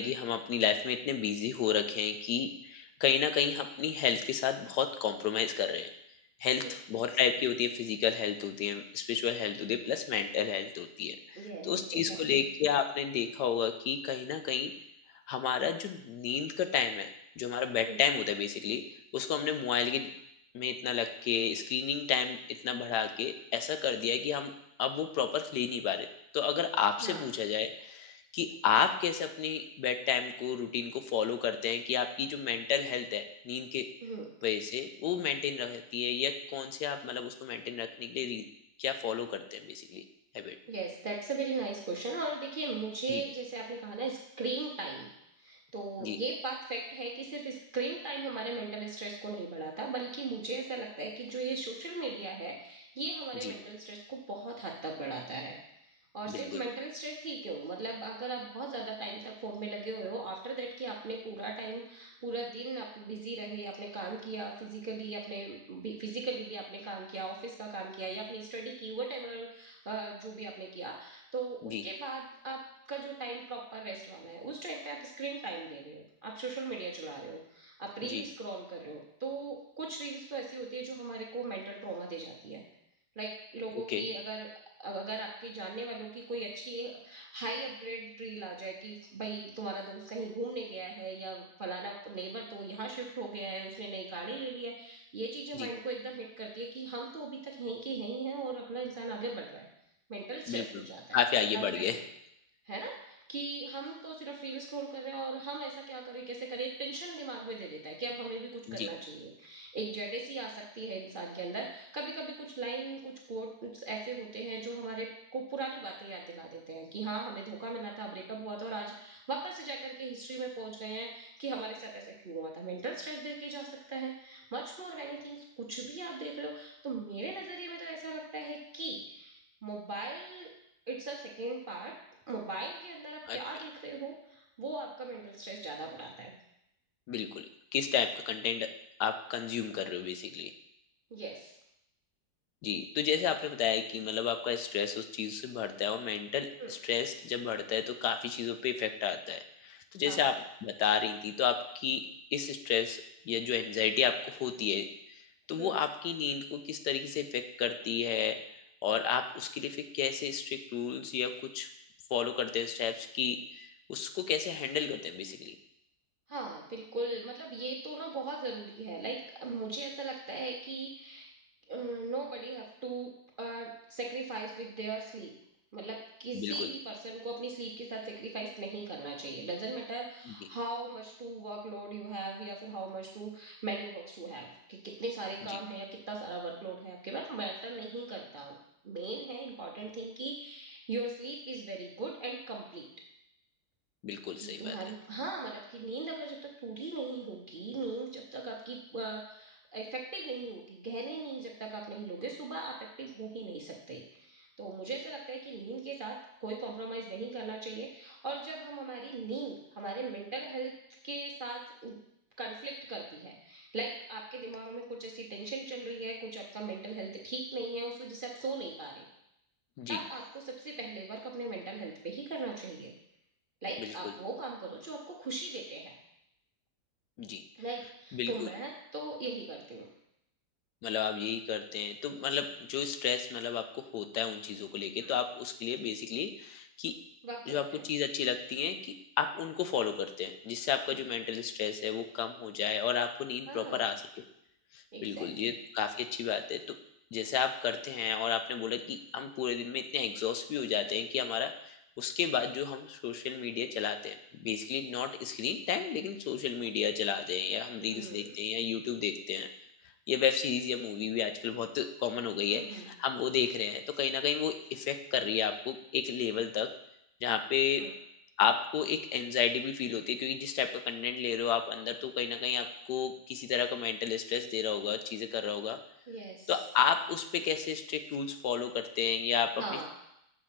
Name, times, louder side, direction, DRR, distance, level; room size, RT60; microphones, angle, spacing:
voice 1, 0.0-5.9 6.4-14.7 15.3-17.1 17.4-18.8 19.1-20.1 20.5-24.5 24.8-26.1 26.3-33.9 34.4-38.4 38.8-40.0 40.3-40.6 43.1-43.2 46.0-46.2 53.4-53.5 56.3-56.6 71.6-71.8 78.0-78.2 83.9-84.1 95.5-95.7 100.5-100.8 101.1-102.0 108.7-108.9 133.3-133.4 137.1-137.5 137.7-138.7 139.0-140.5 142.6-154.9 155.5-158.4 158.8-161.7 162.1-165.6 176.3-176.7 185.5-185.6 194.0-194.8 219.8-220.0 223.8-223.9 227.2-227.4 228.1-228.5 230.8-236.9 237.5-244.2 244.7-246.6 247.1-259.5 260.1-266.7 267.2-267.9 268.4-275.8 276.5-279.5, left 8 dB, 85° left, 9 dB, 1.2 m, -32 dB
voice 2, 11.3-12.4 17.9-18.0 27.0-27.2 34.0-34.3 40.7-45.1 45.4-55.6 55.8-82.6 83.2-84.5 84.8-99.7 100.1-101.2 101.5-102.0 102.6-130.5 130.9-132.0 132.3-136.4 141.1-141.6 146.6-146.7 150.0-150.2 155.6-155.8 166.3-171.3 171.7-173.1 173.4-175.3 175.7-188.6 188.8-192.9 194.4-210.7 211.0-212.0 212.4-219.0 219.9-222.9 223.6-226.0 227.6-229.9 235.0-235.1 237.2-237.9 240.9-241.0 243.5-243.9 244.9-245.5 257.8-258.4 262.5-262.9 267.8-267.9 276.1-276.6 279.6-279.9, right 3 dB, 50° right, -1 dB, 0.7 m, -39 dB
6.8 x 4.5 x 5.7 m, 0.79 s
omnidirectional pair, 1.8 m